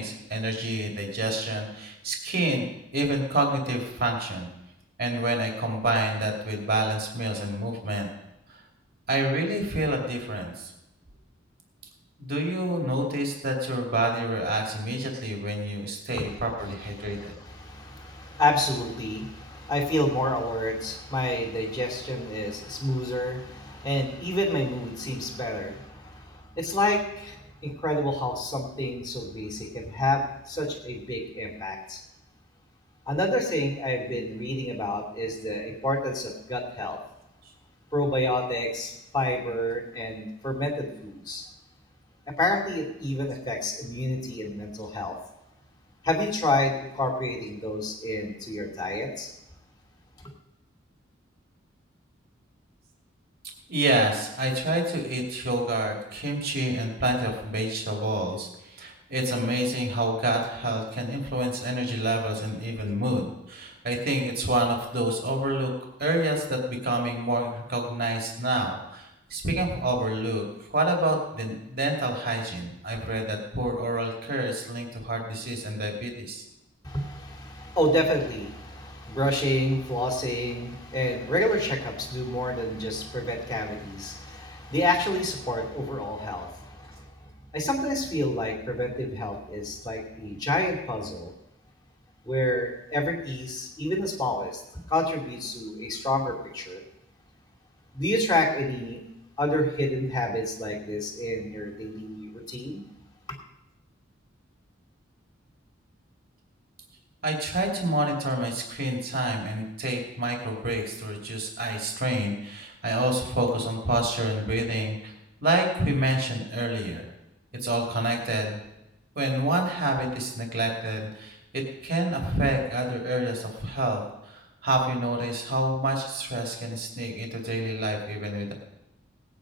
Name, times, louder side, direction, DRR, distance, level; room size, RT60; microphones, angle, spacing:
voice 1, 0.0-4.5 5.0-8.1 8.5-8.6 9.1-10.7 12.2-17.3 53.7-65.7 66.0-76.4 107.2-115.1 115.4-117.0 117.6-118.6 119.2-121.4 121.8-128.5, right 1 dB, 55° right, 2 dB, 2.6 m, -28 dB
voice 2, 17.0-32.0 33.1-37.0 37.9-41.4 42.4-45.2 46.0-49.3 50.2-50.3 76.8-87.1 87.5-91.3 92.3-96.8 97.9-99.0 99.4-102.8, left 1 dB, 20° left, -1 dB, 2.6 m, -29 dB
18.5 x 8.9 x 5.3 m, 0.90 s
head